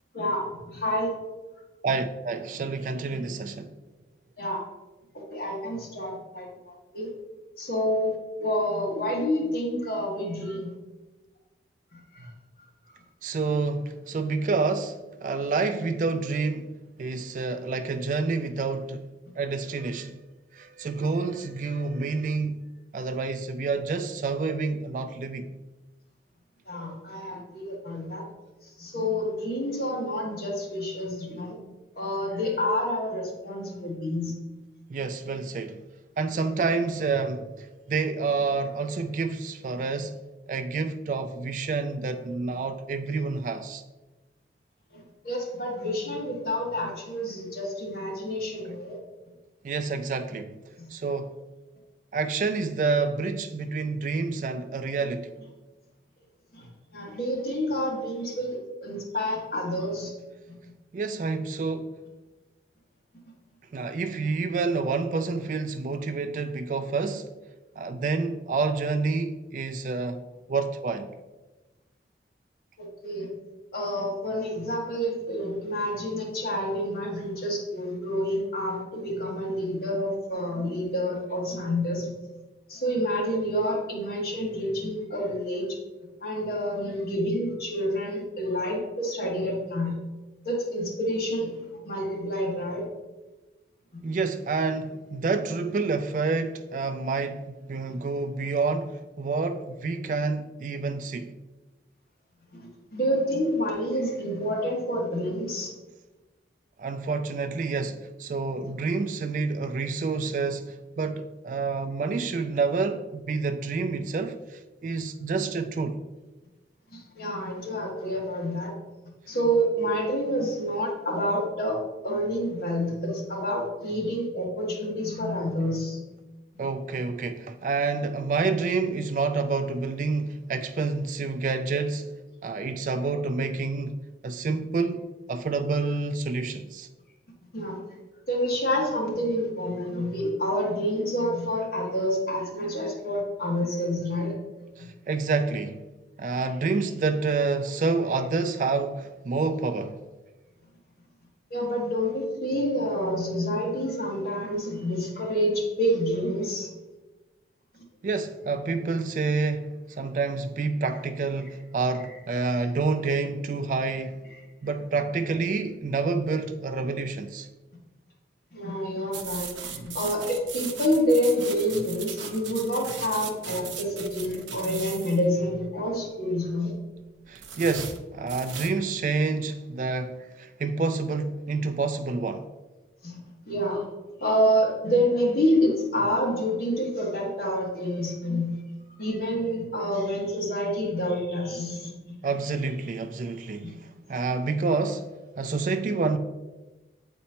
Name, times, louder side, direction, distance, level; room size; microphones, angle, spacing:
voice 1, 0.1-0.4 0.7-1.1 4.4-4.6 5.3-6.5 6.9-7.1 7.6-10.7 11.9-12.3 26.7-28.2 28.8-31.6 31.9-34.3 44.9-49.0 50.8-50.9 56.5-56.6 56.9-60.1 72.8-73.3 73.7-82.1 82.7-85.7 86.2-89.9 90.4-92.9 97.8-97.9 102.5-105.7 108.6-108.7 116.9-118.7 119.3-121.8 122.0-126.0 137.5-137.8 138.3-144.3 151.5-156.7 168.5-176.7 183.0-183.2 183.5-183.8 184.2-188.6 189.0-191.9 193.6-193.7, equal, 55° left, 1.6 m, -28 dB
voice 2, 1.8-3.7 13.2-15.0 15.2-16.7 17.0-19.1 19.4-20.2 20.5-22.6 22.9-25.5 34.9-35.8 36.2-40.2 40.5-43.8 49.6-50.6 50.9-51.3 52.1-55.3 60.9-61.9 63.7-67.3 67.8-70.2 70.5-71.1 94.0-101.3 106.8-114.4 114.8-116.0 126.6-132.1 132.4-134.0 134.2-136.9 144.8-145.8 146.2-150.0 158.0-159.7 160.0-164.2 164.6-167.5 177.3-182.5 192.2-195.0 195.4-196.2, right 4 dB, 45° right, 0.3 m, -28 dB
sound 1, 169.1-175.2 177.3-178.8, right 7 dB, 85° right, 0.6 m, -38 dB
8.1 x 4.3 x 2.9 m
head